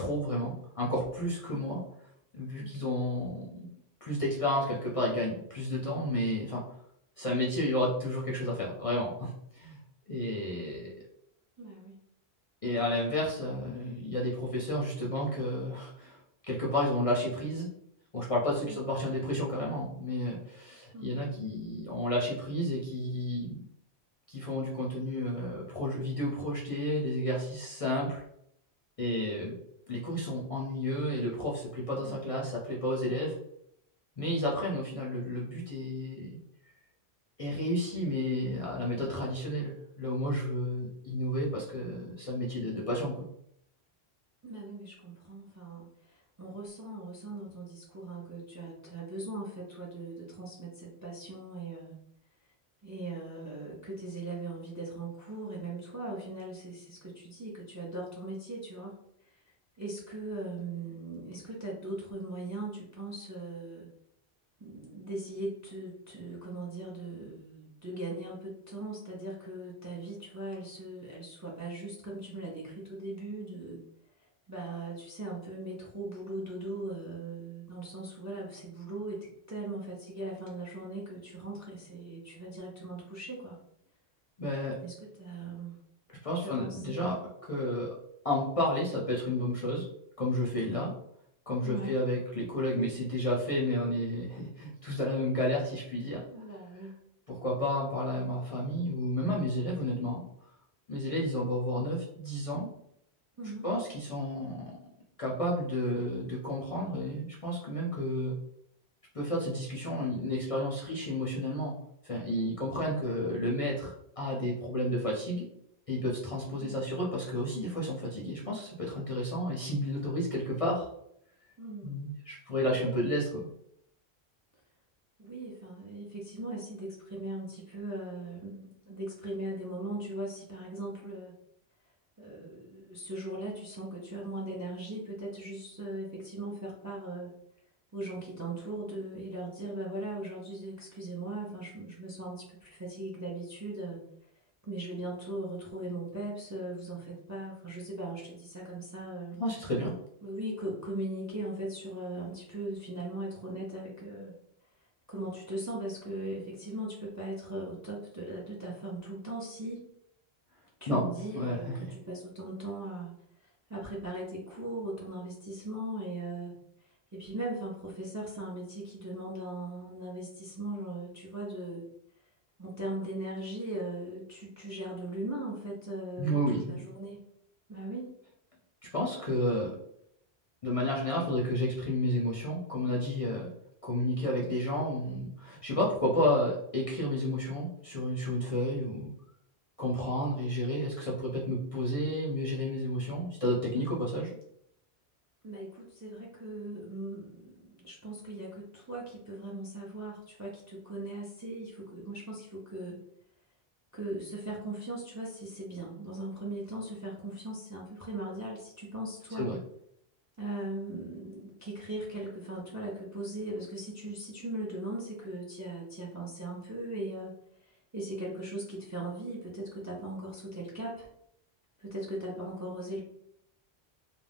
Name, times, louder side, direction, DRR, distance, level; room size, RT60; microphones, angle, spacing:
voice 1, 0.0-1.8 2.3-3.7 4.0-6.6 7.2-9.8 10.1-10.9 12.6-16.2 16.5-17.7 18.1-23.6 24.3-28.2 29.0-29.5 29.9-33.3 34.2-36.4 37.4-43.3 84.4-84.8 86.2-87.9 88.2-89.9 90.2-90.9 91.5-96.2 97.3-100.2 100.9-102.7 103.6-104.8 105.2-108.4 109.1-111.8 112.0-115.5 115.9-120.9 121.8-123.5 149.3-149.9 160.9-161.9 176.2-176.8 178.9-179.8 180.6-183.5 183.8-189.1 189.8-194.3 209.4-209.6, left 1 dB, 45° left, -4 dB, 0.5 m, -31 dB
voice 2, 1.5-1.8 2.6-2.8 11.6-12.0 18.6-18.8 20.9-21.2 32.0-32.3 44.4-52.0 52.8-59.0 59.2-59.3 59.8-63.9 64.6-73.8 74.5-83.6 84.8-85.7 86.4-87.2 91.6-92.0 96.3-97.0 103.4-103.7 116.6-116.8 121.6-122.0 125.2-131.3 132.2-137.3 137.9-144.0 144.6-149.4 150.2-154.3 155.1-159.8 160.8-163.1 163.4-166.5 167.1-171.8 172.6-177.2 177.7-178.1 195.4-203.0 203.9-209.5 210.4-217.3 217.7-221.1 221.8-223.0, right 2 dB, 25° right, -3 dB, 0.4 m, -39 dB
2.5 x 2.2 x 3.3 m, 0.74 s
omnidirectional pair, 1.1 m